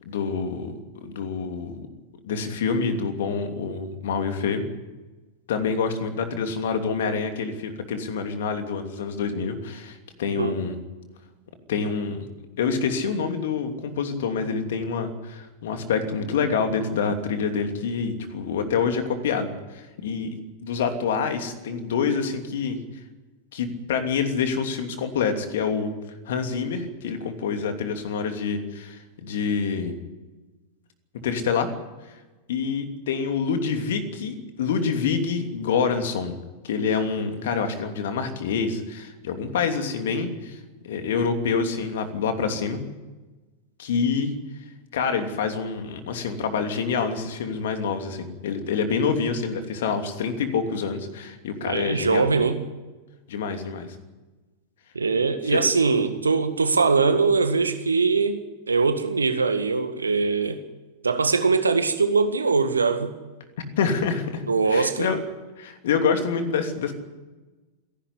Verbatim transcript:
do, do desse filme, do Bom, o Mal e o Feio. Também gosto muito da trilha sonora do Homem-Aranha, aquele filme, aquele filme original ali do- dos anos dois mil, que tem um, tem um, eu esqueci o nome do compositor, mas ele tem uma, um aspecto muito legal dentro da trilha dele que, tipo, até hoje é copiado. E dos atuais, tem dois assim que que para mim eles deixam os filmes completos, que é o Hans Zimmer, que ele compôs a trilha sonora de, de Interestelar, e tem o Ludwig, Ludwig Göransson, que ele é um, cara, eu acho que é um dinamarquês, de algum país assim bem é, europeu assim, lá, lá para cima, que, cara, ele faz um, um, assim, um trabalho genial nesses filmes mais novos assim. Ele, ele é bem novinho assim, ele deve ter, sei lá, uns trinta e poucos anos, e o cara é genial. Jovem, hein? Demais, demais. É, e Você- assim, tu, tu falando, eu vejo que é outro nível aí. Eu, é, dá pra ser comentarista do Globo de Ouro já, viu? Do Oscar. Eu, eu gosto muito desse, desse-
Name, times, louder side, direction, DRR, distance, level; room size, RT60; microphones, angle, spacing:
voice 1, 0.0-1.8 2.2-4.6 5.5-10.8 11.7-12.2 12.6-22.8 23.5-25.9 26.2-29.9 31.2-31.7 32.0-32.2 32.5-36.3 36.6-42.8 43.8-44.3 44.9-52.3 53.3-53.9 55.5-55.6 63.8-64.4 64.7-65.2 65.6-66.9, left 5 dB, 60° left, 6 dB, 2.9 m, -27 dB
voice 2, 51.6-52.6 54.9-60.6 61.0-63.2 64.5-65.1, right 4 dB, 75° right, 9 dB, 1.8 m, -22 dB
27.0 x 11.5 x 9.9 m, 1.2 s
figure-of-eight pair, 90°, 0 cm